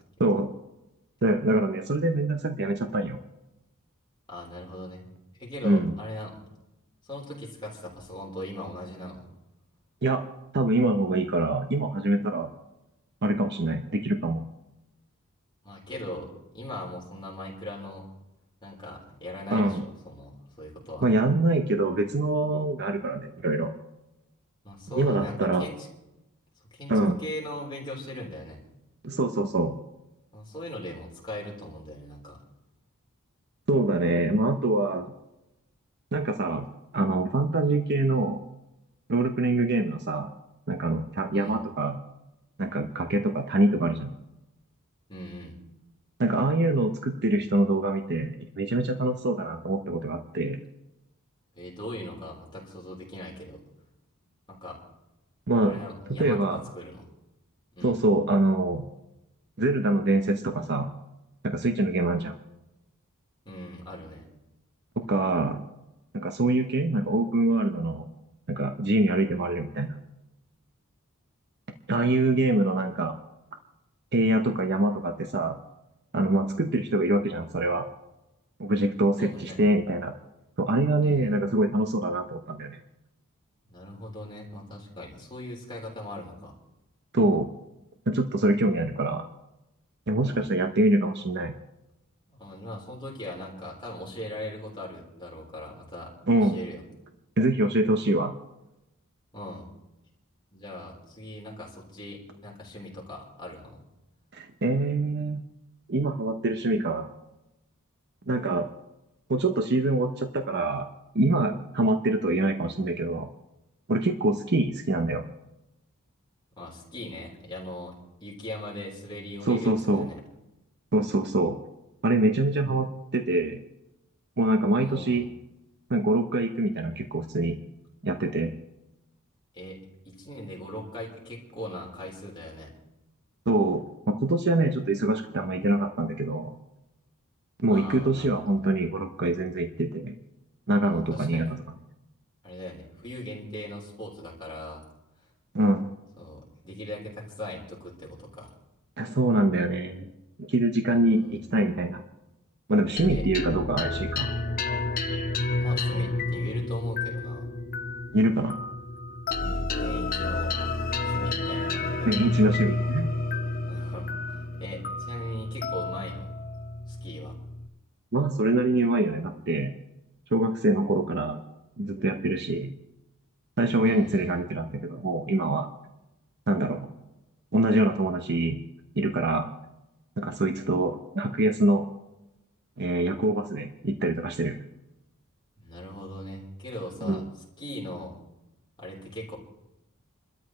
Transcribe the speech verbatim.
そう。だだからね、それでめんどくさくてやめちゃったんよ。あ、なるほどね。え、けど、あうん。れなの？その時使ってたパソコンと今同じなの？いや、多分今の方がいいから、今始めたら、あれかもしれない。できるかも。まあけど、今はもうそんなマイクラの、なんか、やらないでしょ、うん。その、そういうことは。まあ、やんないけど、別のがあるからね、いろいろ。まあそうだ今ね。なんだったら、か建築、そう建築うん。系の勉強してるんだよね。そうそうそまあそういうのでも使えると思うんだよね、なんか。う。そうだね。まあ、あとは、なんかさ、あの、ファンタジー系のロールプレイングゲームのさ、なんかあの、た山とうん。か、なんか崖とか谷とかあるじゃん。うんうん。なんかああいうのを作ってる人の動画見て、めちゃめちゃ楽しそうだなと思ったことがあって、えーどういうのか全く想像できないけど、なんか、あれなの、まあ、例え山とか作ば、るの？うん。そうそう、あの、ゼルダの伝説とかさ、なんかスイッチのゲームあるじゃん。うん、あるね。とか、なんかそういう系なんかオープンワールドの、なんか自由に歩いて回れるみたいな。ああいうゲームのなんか、平野とか山とかってさ、あの、まあ、作ってる人がいるわけじゃん、それは。オブジェクトを設置して、うんうんみたいな。そうあれがね、なんかすごい楽しそうだなと思ったんだよね。なるほどね。まあ確かに、そういう使い方もあるのか。と、ちょっとそれ興味あるから、いやもしかしたらやってみるかもしんない。あ、まあその時はなんか多分教えられることあるだろうから、またうん。教えるよ。ぜひ教えてほしいわ。うん。じゃあ次、なんかそっち、なんか趣味とかあるの？えー、今ハマってる趣味か。なんか、もうちょっとシーズン終わっちゃったから、今ハマってるとは言えないかもしれないけど、俺結構スキー好きなんだよ。あ、スキーね。あの、雪山で滑り降そうりるやそうそつだよね。う。そうそうそう。あれめちゃめちゃハマってて、もうなんか毎うんうん。年、なんかご、ろっかい行くみたいなの結構普通にやってて、え、いちねんでご、ろっかいって結構な回数だよね。そう、まあ、今年はね、ちょっと忙しくてあんま行けなかったんだけど、もう行くああ、な年はるほど。本当にご、ろっかい全然行ってて、長野まあとか確かに、新潟とか。あれだよね。冬限定のスポーツだから、うん。そう、できるだけたくさん行っとくってことか。いやそうなんだよね。行ける時間に行きたいみたいな。まあでも趣味っていうかどうか怪しいか。まあ趣味って言えると思うけどな。言えるかな。うん、年一の趣味みたいな感じだと年一の思うけど。趣味。え、ちなみに結構うまいの？スキーは。まあそれなりにうまいよね。だって、小学生の頃からずっとやってるし、最初親に連れられてたんだけども、今は、なんだろう。同じような友達いるから、なんかそいつと格安の、えー夜行バスで行ったりとかしてる。なるほどね。けどさ、うん。スキーの、あれって結構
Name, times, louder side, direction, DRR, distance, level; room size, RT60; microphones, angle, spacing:
voice 1, 0.2-0.5 1.2-3.2 5.6-5.9 10.0-10.2 10.5-12.5 13.2-14.4 19.5-19.8 21.0-23.7 24.9-25.7 26.9-27.2 29.0-29.8 33.7-35.1 36.1-36.7 36.9-38.4 39.1-40.3 40.7-42.0 42.6-44.1 46.2-50.6 55.5-55.8 56.1-56.6 57.8-58.9 59.6-60.9 61.4-62.3 65.0-65.6 66.1-68.1 68.5-70.0 71.9-73.1 74.1-75.6 76.1-77.8 78.6-80.1 80.6-82.8 87.1-87.5 88.1-89.2 90.1-91.5 96.3-96.6 97.4-98.3 104.3-105.4 105.9-107.1 108.3-108.7 109.3-110.9 111.1-113.3 113.9-115.2 119.5-120.1 120.9-121.6 122.0-123.6 124.4-125.2 125.9-127.6 128.0-128.5 133.5-136.5 137.6-140.1 140.7-141.6 145.5-145.9 149.0-150.1 150.4-152.0 152.7-154.3 158.1-158.6 162.0-163.2 168.1-169.7 170.3-171.4 171.8-172.7 173.6-175.7 176.5-176.9 177.5-178.6 179.0-179.5 180.2-181.9 182.8-184.6 187.0-187.2, right 2 dB, 50° right, 6 dB, 0.9 m, -25 dB
voice 2, 4.3-5.1 5.4-6.4 7.0-9.3 15.6-18.0 18.6-21.0 24.6-25.9 26.7-28.6 30.3-32.4 41.3-41.6 45.1-45.6 51.5-53.6 54.5-54.8 55.6-57.1 57.7-58.0 63.5-64.3 79.2-79.6 81.0-81.3 83.7-86.5 90.2-90.5 92.3-96.8 99.3-99.7 100.5-103.8 116.6-117.9 118.2-120.2 124.8-125.3 129.5-129.8 130.0-132.7 137.7-138.7 140.9-141.5 142.4-144.8 146.2-148.5 150.8-151.6 153.1-153.2 155.6-157.5 159.3-160.6 161.0-162.1 163.6-166.3 166.9-167.3 173.8-174.4 185.6-187.2 187.6-188.1 188.8-189.4, left 1 dB, 20° left, -3 dB, 4.1 m, -40 dB
sound 1, 153.0-167.7, left 3 dB, 40° left, 1.0 m, -30 dB
30.0 x 13.0 x 3.2 m, 0.92 s
head